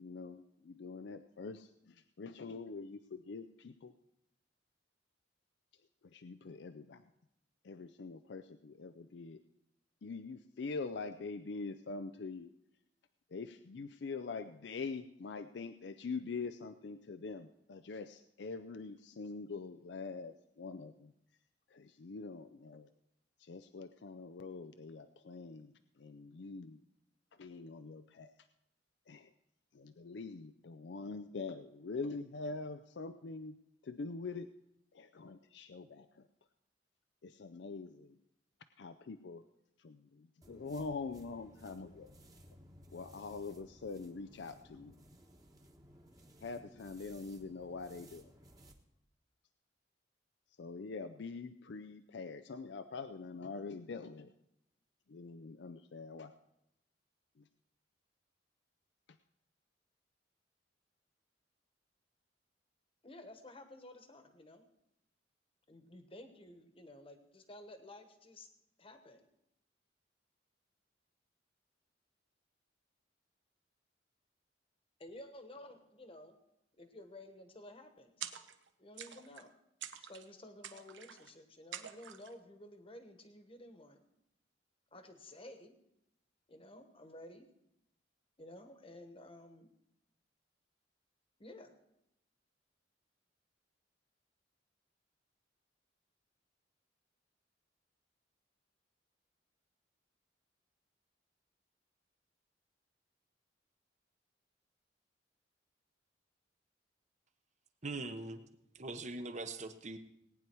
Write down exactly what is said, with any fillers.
You know, you doing that first ritual where you forgive people. Make sure you put everybody, every single person who ever did. You you feel like they did something to you. They you feel like they might think that you did something to them. Address every single last one of them, because you don't know just what kind of role they are playing in you being on your path. And believe the ones that really have something to do with it, they're going to show back up. It's amazing how people from a long, long time ago will all of a sudden reach out to you. Half the time they don't even know why they do it. So yeah, be prepared. Some of y'all probably done already dealt with it. You didn't even understand why. Yeah, that's what happens all the time, you know? And you think you, you know, like, just gotta let life just happen. And you don't know, you know, if you're ready until it happens. You don't even know. It's like just talking about relationships, you know? You don't know if you're really ready until you get in one. I could say, you know, I'm ready, you know, and, um, yeah. Hmm. I was reading the rest of the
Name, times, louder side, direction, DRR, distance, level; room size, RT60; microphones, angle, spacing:
voice 1, 0.0-3.9 6.0-7.1 7.6-9.4 10.0-12.5 13.3-21.1 21.7-22.9 23.4-26.8 27.3-28.3 29.1-29.3 29.7-33.6 33.8-34.5 34.9-36.3 37.2-38.2 38.8-39.4 39.8-42.1 42.9-44.9 46.4-48.3 50.6-54.3 55.1-56.3 57.4-57.5 59.1-59.2, left 4 dB, 65° left, 10 dB, 0.5 m, -44 dB
sound 1, 40.4-48.8, equal, 20° right, 1.2 m, -59 dB
voice 2, 63.0-64.7 65.7-68.5 68.8-69.3 75.0-76.4 76.8-78.3 78.8-79.5 80.0-84.0 84.9-85.7 86.5-87.5 88.4-89.7 91.4-91.8, left 1 dB, 30° left, 8 dB, 1.2 m, -53 dB
Short Splashes, 78.2-78.7 79.0-79.5 79.8-80.3 80.6-81.3 81.7-82.3, right 9 dB, 85° right, 0.8 m, -47 dB
voice 3, 107.8-108.4 108.7-110.0, right 2 dB, 40° right, 9 dB, 0.9 m, -41 dB
18.0 x 9.4 x 4.6 m, 0.84 s
head